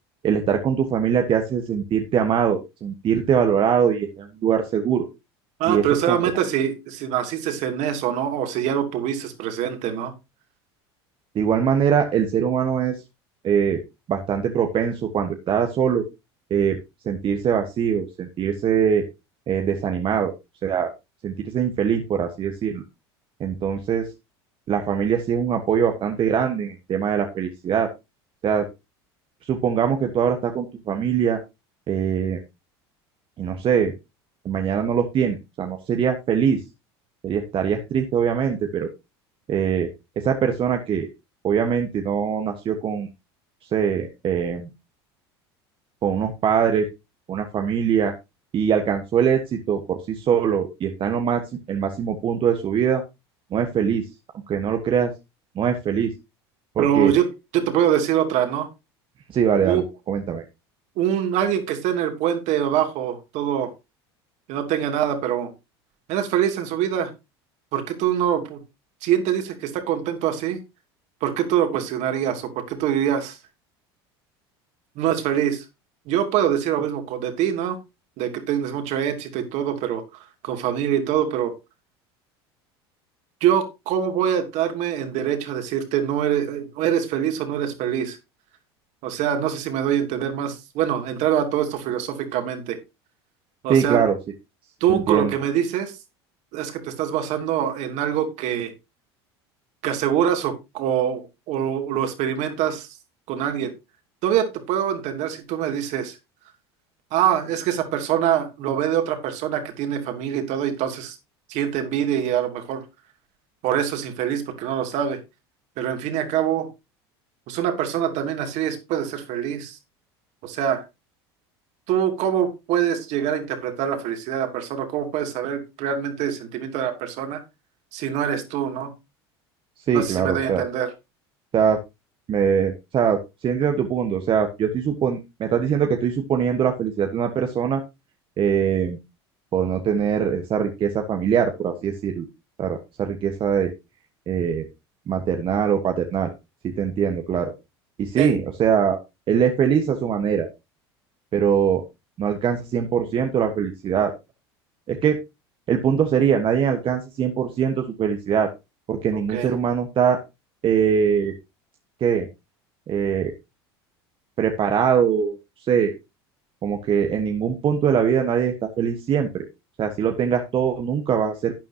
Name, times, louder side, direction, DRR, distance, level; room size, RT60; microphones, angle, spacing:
voice 1, 0.2-5.1 5.7-6.2 11.3-12.9 13.4-13.8 14.1-16.0 16.5-16.8 17.0-19.0 19.5-20.3 20.6-20.9 21.2-22.8 23.4-24.1 24.7-27.9 28.4-28.6 29.4-31.4 31.9-32.4 33.4-33.9 34.4-36.6 37.2-38.9 39.5-39.9 40.2-41.1 41.4-43.1 43.7-44.7 46.0-46.9 47.3-48.1 48.5-51.4 51.7-53.0 53.5-54.0 54.5-55.1 55.5-56.1 56.7-57.1 59.3-60.4 93.7-94.2 94.9-95.3 129.9-130.6 131.5-131.8 132.3-133.2 133.4-137.8 138.4-139.0 139.5-142.2 142.6-143.7 144.3-144.6 145.1-146.3 146.6-147.5 148.0-149.0 149.3-150.5 151.3-151.8 152.2-154.1 154.9-155.2 155.7-158.5 158.9-160.2 160.6-161.3 162.0-162.3 162.9-163.3 164.4-165.4 165.7-165.9 166.6-169.4 169.8-171.5, right 7 dB, 40° right, 5 dB, 1.4 m, -22 dB
voice 2, 5.6-10.1 56.8-57.3 57.5-58.7 59.6-59.8 61.0-63.7 64.5-65.5 66.1-67.1 67.7-68.6 69.0-70.6 71.2-73.4 75.0-75.6 76.1-77.8 78.2-80.0 80.4-81.5 83.4-88.2 89.0-92.8 93.6-94.0 94.8-96.0 96.5-98.7 99.8-102.9 103.3-103.7 104.2-106.2 107.1-111.2 111.5-112.8 113.6-115.2 115.8-116.7 117.5-119.8 120.4-120.8 121.9-127.4 127.9-128.9 129.9-130.9 148.2-148.3 159.3-159.5, right 10 dB, 60° right, 6 dB, 2.9 m, -24 dB
12.0 x 9.2 x 2.9 m, 0.24 s
hypercardioid pair, 80°, 14 cm